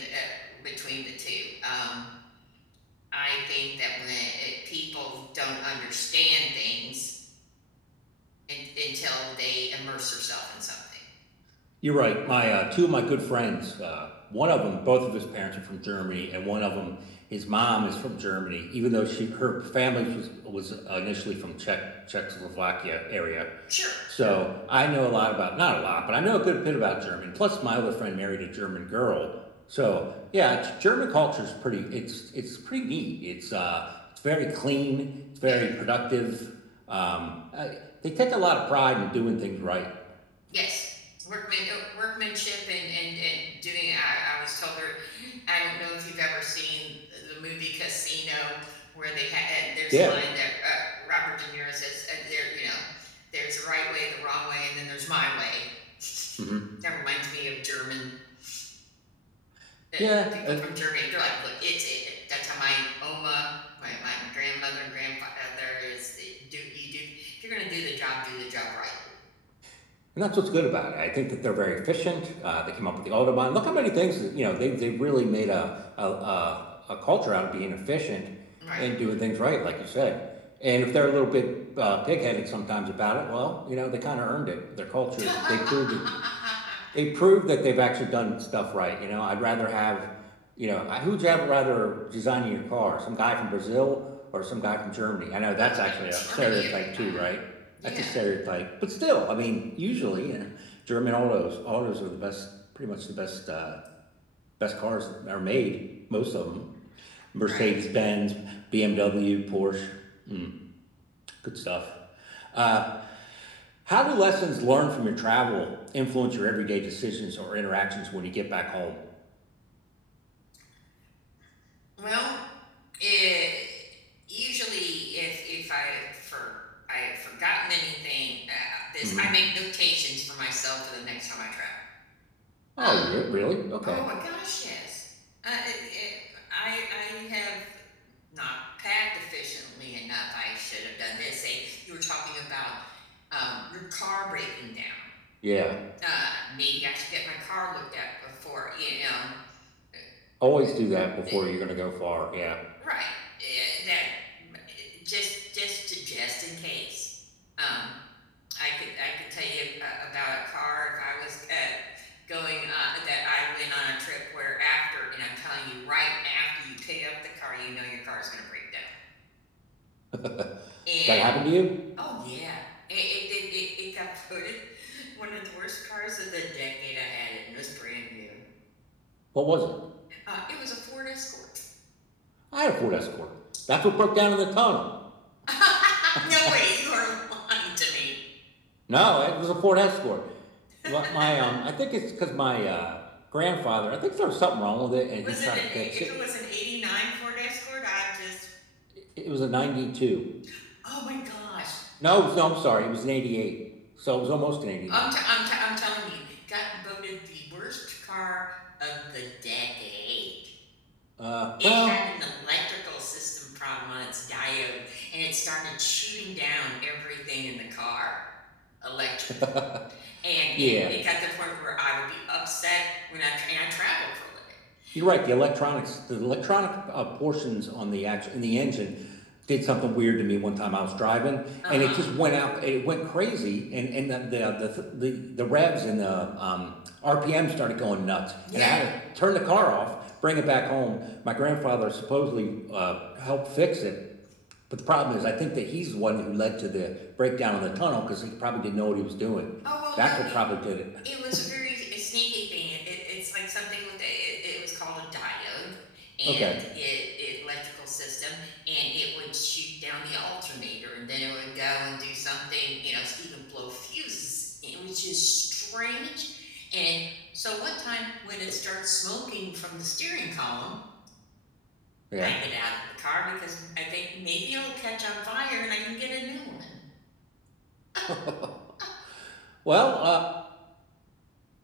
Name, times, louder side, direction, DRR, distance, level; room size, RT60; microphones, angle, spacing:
voice 1, 0.0-2.0 3.1-7.1 8.5-10.8 23.7-24.0 35.4-35.6 40.5-40.8 41.2-55.6 56.0-56.4 56.8-58.1 58.4-58.6 59.9-60.0 60.3-63.5 63.8-68.9 78.6-78.9 85.2-86.8 95.6-95.8 96.1-97.2 97.8-98.2 107.5-107.7 122.0-122.4 123.0-123.8 124.3-126.5 126.9-131.7 132.8-133.1 133.8-135.0 135.4-136.2 136.5-137.6 138.3-143.0 143.3-144.9 146.0-149.3 149.9-150.0 151.3-151.4 152.8-154.1 154.7-157.1 157.6-157.9 158.5-168.9 170.9-171.2 172.0-172.6 172.9-178.4 180.1-181.4 185.5-188.1 190.8-190.9 191.2-191.5 195.2-198.3 200.5-201.8 204.9-210.4 211.6-218.2 218.8-219.3 220.0-224.3 224.8-225.0 231.6-232.0 238.5-238.7 249.6-250.3 251.0-267.0 267.3-270.7 272.2-276.8 277.9-278.1 278.8-278.9, left 2 dB, 80° left, -6 dB, 1.4 m, -31 dB
voice 2, 11.8-21.8 22.1-23.5 24.1-29.3 29.7-30.0 30.3-33.8 34.2-35.1 35.4-36.5 36.9-37.8 38.0-39.9 49.9-50.2 56.4-56.6 60.0-60.6 69.6-69.8 70.2-76.6 76.9-78.2 78.8-80.2 80.6-81.5 81.8-86.0 86.9-90.0 90.6-94.0 94.3-97.4 97.8-102.4 102.8-103.8 104.6-105.8 106.1-106.7 107.0-109.9 110.3-110.5 111.4-111.9 112.2-119.0 129.0-129.3 132.8-134.0 145.4-145.8 150.4-152.6 170.6-170.8 171.1-171.7 179.3-179.7 182.5-183.3 183.7-184.8 188.9-190.2 190.8-193.0 193.3-196.1 199.2-200.2 202.0-203.5 204.0-205.1 211.2-211.9 219.5-219.6 220.6-220.9 224.9-229.2 229.5-236.7 237.0-238.2 238.5-238.9 239.2-243.9 244.7-246.9 247.2-249.5 250.0-250.8 256.3-256.5 272.1-272.3 279.0-280.2, right 2 dB, 30° right, 4 dB, 0.6 m, -26 dB
6.8 x 6.4 x 4.2 m, 0.99 s
head